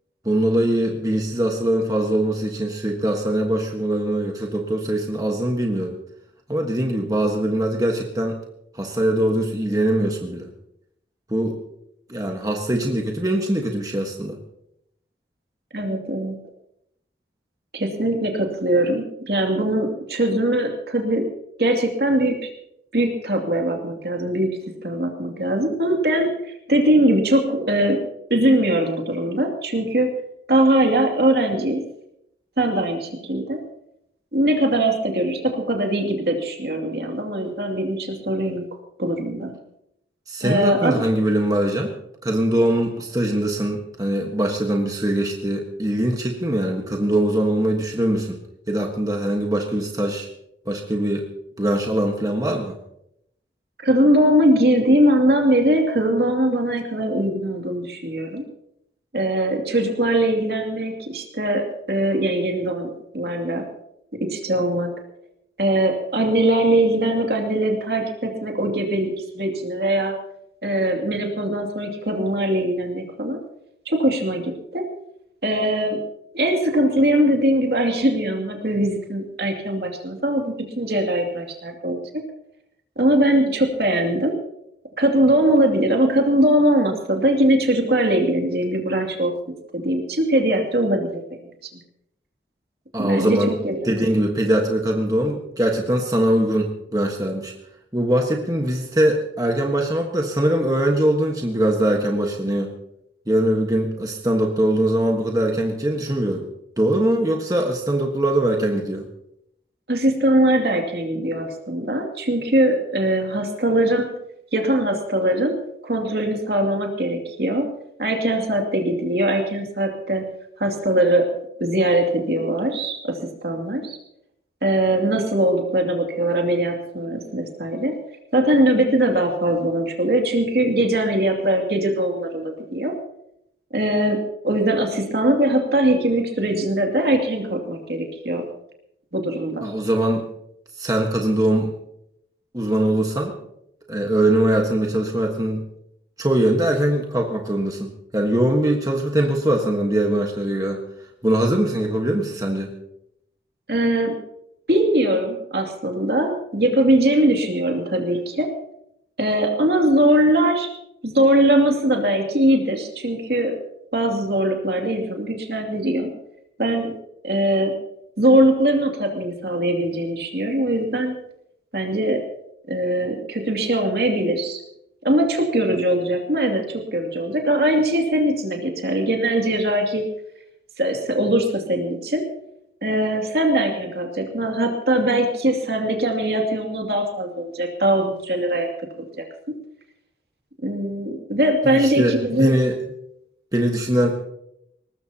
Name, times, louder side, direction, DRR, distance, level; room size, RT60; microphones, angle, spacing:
voice 1, 0.2-6.0 6.5-8.4 8.7-10.5 11.3-11.6 12.1-14.4 40.3-41.9 42.2-48.4 48.7-50.3 50.7-51.3 51.6-52.7 92.9-93.6 93.8-97.5 97.9-102.7 103.3-106.5 106.8-109.1 139.6-140.3 140.8-141.7 142.5-143.3 143.9-145.7 146.2-150.8 151.2-152.7 191.6-192.8 193.5-194.1, right 1 dB, 20° right, 2 dB, 1.4 m, -22 dB
voice 2, 15.7-16.4 17.7-21.3 21.6-22.5 22.9-24.5 24.8-28.0 28.3-30.1 30.5-31.8 32.6-33.6 34.3-38.7 39.0-39.5 40.4-41.0 53.8-58.4 59.1-63.6 64.3-64.9 65.6-70.1 70.6-73.4 73.9-74.8 75.4-76.0 76.3-82.0 83.0-84.3 85.0-91.2 91.6-91.8 93.0-93.4 93.6-93.9 109.9-114.1 114.5-115.5 115.8-117.7 118.0-120.2 120.6-121.3 121.6-124.0 124.6-127.9 128.3-132.9 133.7-134.2 134.4-138.5 139.1-139.7 153.7-154.1 154.7-158.5 159.2-160.7 161.0-163.5 163.9-166.1 166.6-166.9 167.2-167.7 168.2-171.1 171.7-172.2 172.7-174.6 175.0-180.0 180.8-182.2 182.8-188.7 189.2-189.3 190.6-192.5, right 1 dB, 65° right, 3 dB, 2.6 m, -21 dB
22.0 x 19.0 x 2.9 m, 0.77 s
head